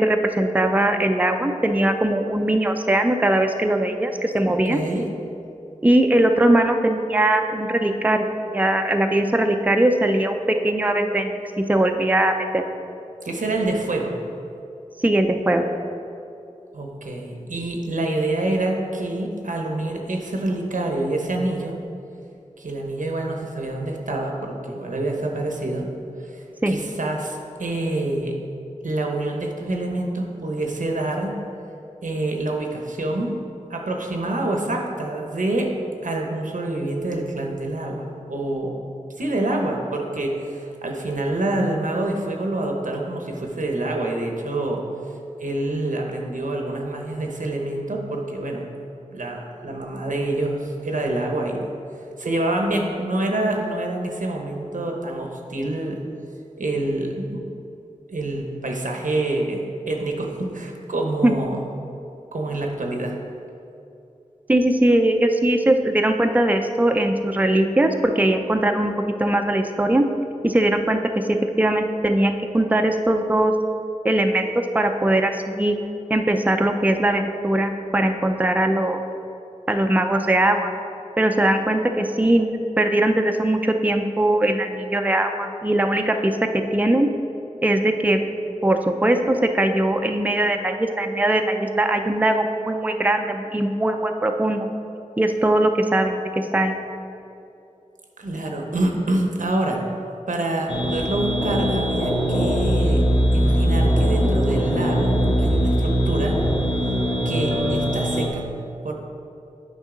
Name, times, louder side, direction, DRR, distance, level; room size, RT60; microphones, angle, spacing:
voice 1, 0.0-4.8 5.8-8.3 8.5-12.6 15.0-15.6 26.6-26.7 61.2-61.3 64.5-68.9 69.2-70.0 70.4-73.5 74.0-74.5 74.7-75.8 76.1-79.0 79.7-80.7 81.2-86.4 86.7-87.1 87.6-88.2 88.6-94.7 95.2-96.8, right 1 dB, 10° right, 5 dB, 0.4 m, -20 dB
voice 2, 4.5-5.1 13.2-14.2 16.7-21.7 22.6-25.9 26.2-28.4 28.8-31.4 32.0-33.3 33.7-35.7 36.0-38.7 39.2-44.8 45.4-48.6 49.1-51.7 52.2-56.0 56.6-57.5 58.1-61.6 62.3-63.2 98.2-99.8 100.3-106.4 107.2-108.4 108.8-108.9, right 2 dB, 90° right, 1 dB, 0.9 m, -26 dB
sound 1, 100.7-108.3, equal, 40° left, 1.6 m, -21 dB
9.1 x 5.4 x 3.8 m, 2.7 s
wide cardioid pair, 55°, 13 cm